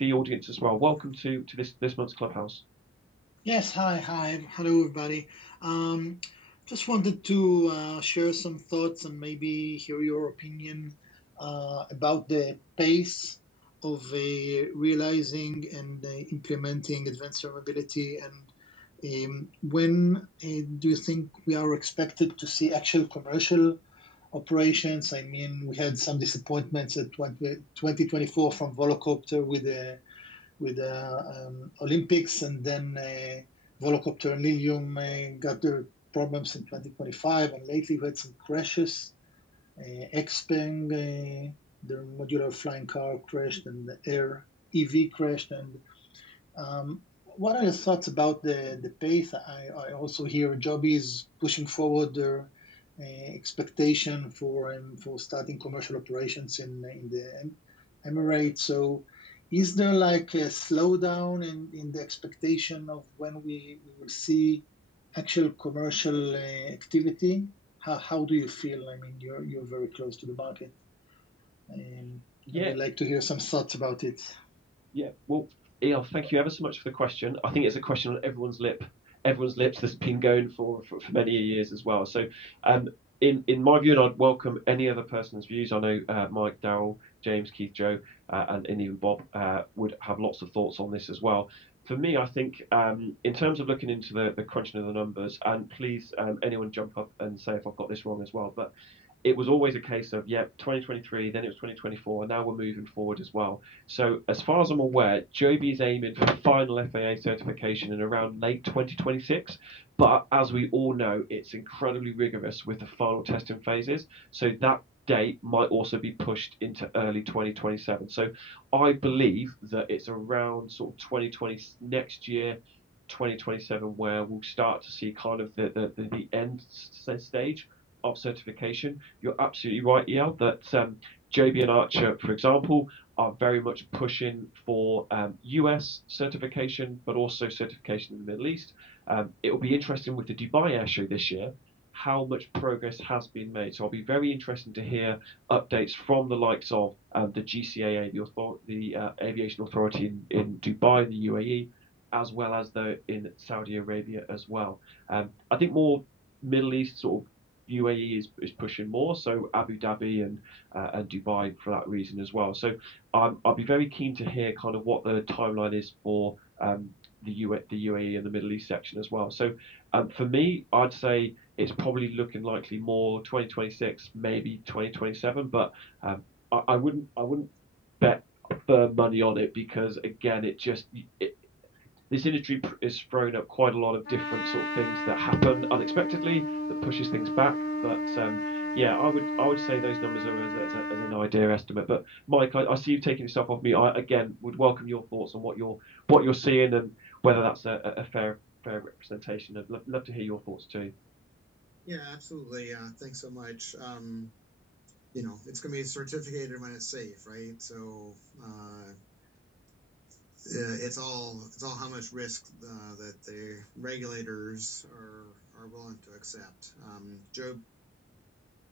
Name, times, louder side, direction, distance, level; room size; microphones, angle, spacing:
voice 1, 0.0-2.6 72.5-72.7 74.9-75.4 75.8-78.7 79.2-82.9 83.2-86.9 87.2-88.0 88.3-91.6 91.9-96.9 97.2-98.9 99.2-114.8 115.1-122.5 123.1-127.5 128.0-129.0 129.2-141.5 141.9-151.6 152.1-154.7 155.1-156.0 156.4-157.2 157.7-166.3 166.6-166.9 167.2-171.3 171.6-176.2 176.5-177.5 178.0-178.2 178.7-181.3 182.1-186.4 186.8-187.5 187.8-196.9 197.2-198.3 198.6-200.9, right 3 dB, 30° right, 0.8 m, -28 dB
voice 2, 3.4-10.9 11.4-13.4 13.8-18.5 18.8-33.4 33.8-35.8 36.1-39.1 39.8-41.5 41.8-44.4 44.7-45.8 46.1-47.0 47.3-57.5 58.0-64.6 65.1-67.5 67.8-70.7 71.7-72.2 72.5-74.4, left 1 dB, 30° left, 0.8 m, -29 dB
Trumpet, 184.0-191.2, left 1 dB, 55° left, 1.3 m, -32 dB
voice 3, 201.8-204.3 205.1-209.0 210.4-217.6, right 2 dB, 15° right, 1.5 m, -41 dB
4.4 x 3.6 x 2.7 m
head